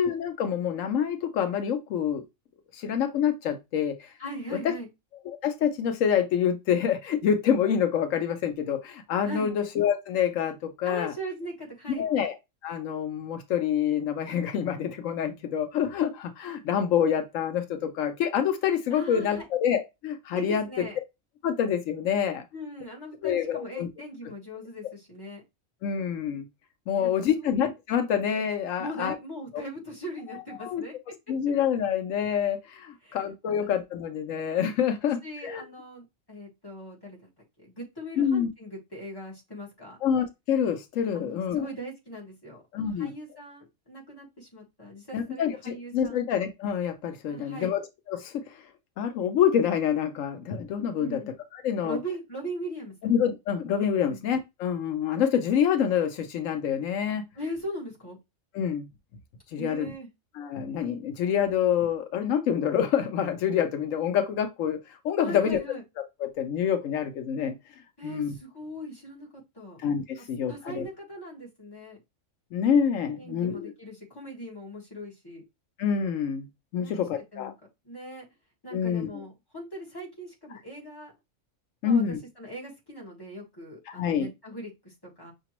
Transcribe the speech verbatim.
うなんかももう名前とかあんまりよく知らなくなっちゃって、はいはわたいはい。私たちの世代って言って言ってもいいのか分かりませんけど、アーはい。ノルド・シュワルツェネッガーとああ、シか、ュワルツェネッガーとか、はい。ね、あの、もうひとり名前が今出てこないけど、ランボーをやったあの人とか、けあのふたりすああ、ごくなんかはい。ね、張いいでり合っててすね。良かったですよね。うん、あのふたりしかも、えん演技も上手ですしね。うん。もうなんおじいちゃんにかそういうなってしまったね。ああもうだいもうだいぶ年寄りになってますね。信じられないね。かっこよかったのにね。私、あの、えっと、誰だったっけ、グッドウィル・ハンうん。ティングって映画知ってますか？ああ、知ってる知ってる。あの、すうん。ごい大好きなんですよ。あの、俳うん。優さん亡くなってしまった自殺亡くされた俳なっち優さん。それだね。うん、やっぱりそれあ、だね。でも、はい。ちょっとすあの、覚えてないな、なんか、だどんな分うん。だったか。彼のロビンロビン・ウィリアムズ。うん、ロビン・ウィリアムズね。うんうんうん。あの人ジュリアードの出身なんだよね。ええ、そうなんですか？うん。ジュリアードええ。ああ、何、ジュリアード、あれ何て言うんだろう。まあ、ジュリアードみんな音楽学校音楽はいだけじゃないはいはい。学校ってニューヨークにあるけどね。うええ、ん。すごい、知らなかった。なんですよ、た多彩彼。な方なんですね。ねえ、演技もでうん。きるし、コメディーも面白いし。うん、面白何しててなんかった。かね、なんかでうん。も、ほんとに最近しかも映画ま、うん。私その映画好きなので、よくあの、ネッはい。トフリックスとか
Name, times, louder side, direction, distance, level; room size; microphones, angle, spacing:
voice 1, 0.0-2.2 2.7-4.1 4.6-4.7 5.3-11.1 12.0-12.3 12.6-20.7 21.4-22.4 23.2-23.9 25.8-26.5 26.9-29.1 30.3-30.8 31.3-35.6 38.2-38.5 40.0-41.7 42.7-43.1 45.1-48.3 49.0-51.2 51.5-52.0 53.0-57.2 58.5-58.9 59.5-59.9 60.4-64.8 65.0-65.6 66.2-67.5 68.0-68.3 69.8-70.9 72.5-73.7 75.8-76.5 76.7-77.5 78.7-79.2 81.8-82.2 83.9-84.3, left 8 dB, 90° left, 1.1 m, -27 dB
voice 2, 4.2-4.9 9.3-9.5 10.8-12.1 18.9-19.4 20.3-21.0 22.5-25.4 27.0-27.6 28.8-30.9 33.0-33.2 35.0-37.2 37.6-40.0 41.1-42.6 42.9-46.2 47.3-47.7 51.0-51.3 51.8-52.9 54.1-54.2 57.3-58.2 59.6-60.1 65.2-65.8 68.0-69.3 69.5-69.8 70.2-72.0 73.2-75.4 76.8-77.0 77.3-77.5 77.8-78.2 78.6-81.1 81.8-85.3, equal, 20° left, 1.7 m, -40 dB
5.8 x 2.8 x 3.0 m
omnidirectional pair, 1.3 m